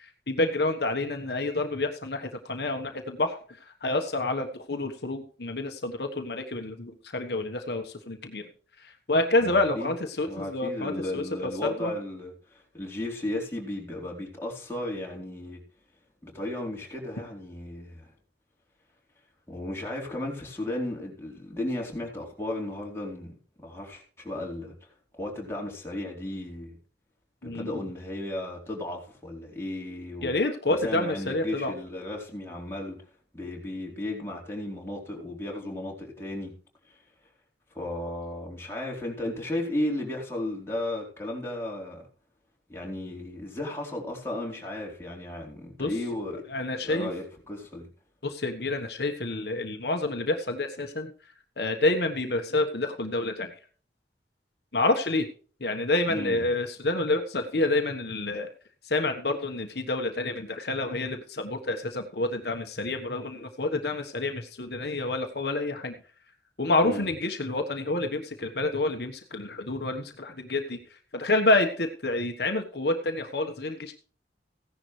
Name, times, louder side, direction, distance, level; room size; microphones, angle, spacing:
voice 1, 0.0-3.4 3.8-8.5 8.8-11.2 11.6-11.9 27.4-27.7 30.2-31.7 45.8-45.9 46.5-47.1 48.2-51.1 51.6-53.5 54.7-55.3 55.6-58.5 58.9-65.9 66.6-70.8 71.1-73.9, left 2 dB, 70° left, 1.4 m, -28 dB
voice 2, 9.4-9.9 10.3-15.6 16.2-18.1 19.5-24.7 25.2-26.8 27.4-30.4 30.7-33.0 33.3-36.5 36.9-37.0 37.7-42.1 42.7-46.4 46.7-47.9 56.1-56.4 66.8-67.1, left 1 dB, 15° left, 4.1 m, -34 dB
16.0 x 11.0 x 3.3 m
head